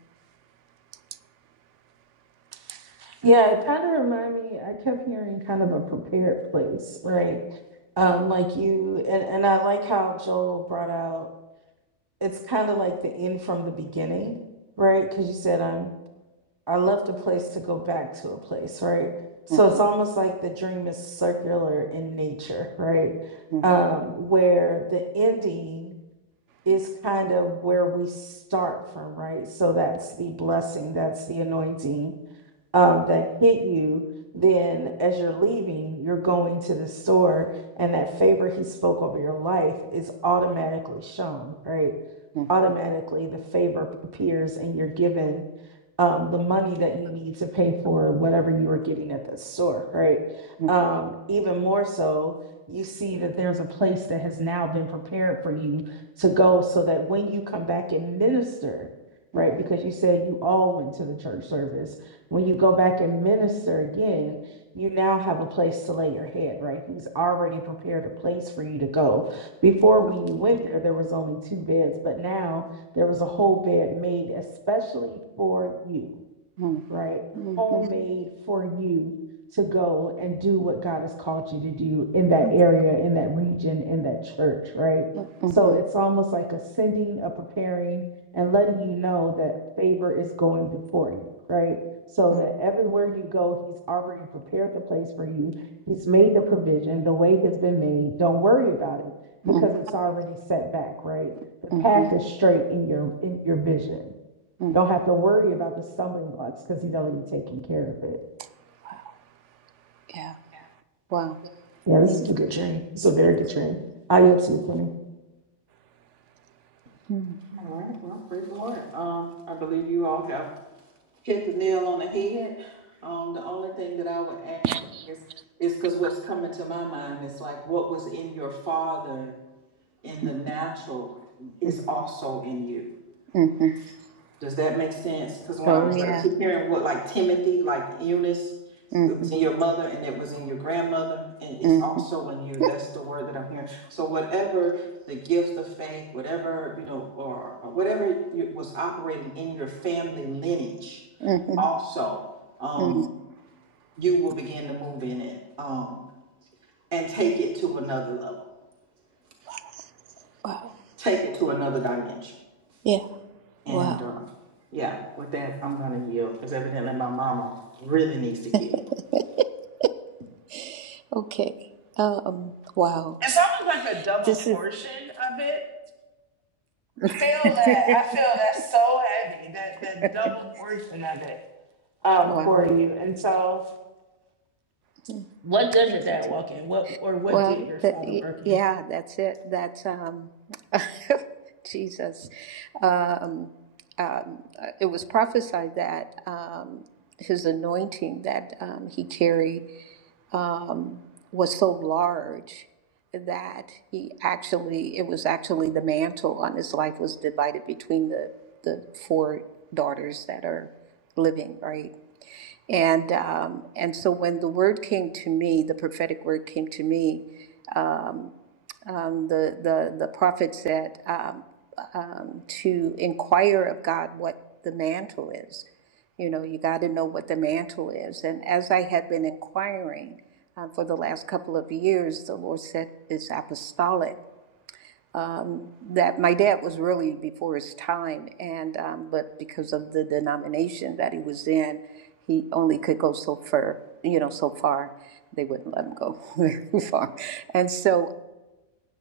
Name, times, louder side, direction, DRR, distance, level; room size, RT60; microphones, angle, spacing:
voice 1, 2.8-7.4 8.0-11.3 12.2-14.4 14.8-15.9 16.7-19.1 19.5-23.4 23.6-25.9 26.7-32.1 32.7-34.0 34.3-37.5 37.8-41.9 42.5-45.4 46.0-52.3 52.7-58.9 59.3-61.9 62.3-64.4 64.7-72.6 72.9-76.1 76.9-77.2 77.6-79.1 79.5-85.1 85.6-88.0 88.3-91.2 91.5-91.8 92.1-95.5 95.9-99.1 99.5-101.3 101.6-104.0 104.7-108.2 110.5-110.7 111.9-113.8 114.1-114.9 173.2-175.6 177.2-181.4 182.0-183.6 185.4-188.6, right 2 dB, 25° right, 5 dB, 0.5 m, -23 dB
voice 2, 77.3-77.9 82.4-82.5 85.1-85.8 92.3-92.4 99.4-99.7 101.7-102.1 104.6-104.8 108.8-109.1 110.1-110.4 111.1-111.4 112.1-112.2 117.1-117.4 124.6-125.1 130.2-130.3 131.6-131.8 133.3-133.7 135.6-136.3 138.9-139.4 141.6-142.0 142.6-142.7 151.2-151.7 152.8-153.1 159.5-159.9 160.4-160.7 162.8-163.1 163.7-164.1 168.5-169.5 169.8-169.9 170.5-171.5 172.0-173.2 174.3-174.6 177.0-178.0 180.0-180.1 182.3-182.6 185.1-185.3 185.9-186.0 186.9-187.0 187.3-191.2 191.6-193.5 194.0-196.8 197.2-200.0 200.3-201.0 201.3-202.6 203.1-208.3 208.6-209.4 209.7-210.7 211.2-211.9 212.2-217.2 217.7-218.3 218.8-221.4 221.8-224.3 224.6-225.6 226.2-230.2 230.6-234.2 235.1-241.8 242.3-243.8 244.0-248.1, right 10 dB, 80° right, 13 dB, 0.9 m, -26 dB
voice 3, 117.5-120.5 121.2-124.6 125.6-129.4 130.0-131.1 131.4-132.9 134.4-138.5 139.1-151.0 151.6-152.2 152.6-153.1 154.0-156.0 156.9-158.4 161.0-162.3 163.7-164.2 164.7-168.7, right 3 dB, 50° right, 3 dB, 1.3 m, -28 dB
17.5 x 13.0 x 2.2 m, 1.1 s
omnidirectional pair, 1.2 m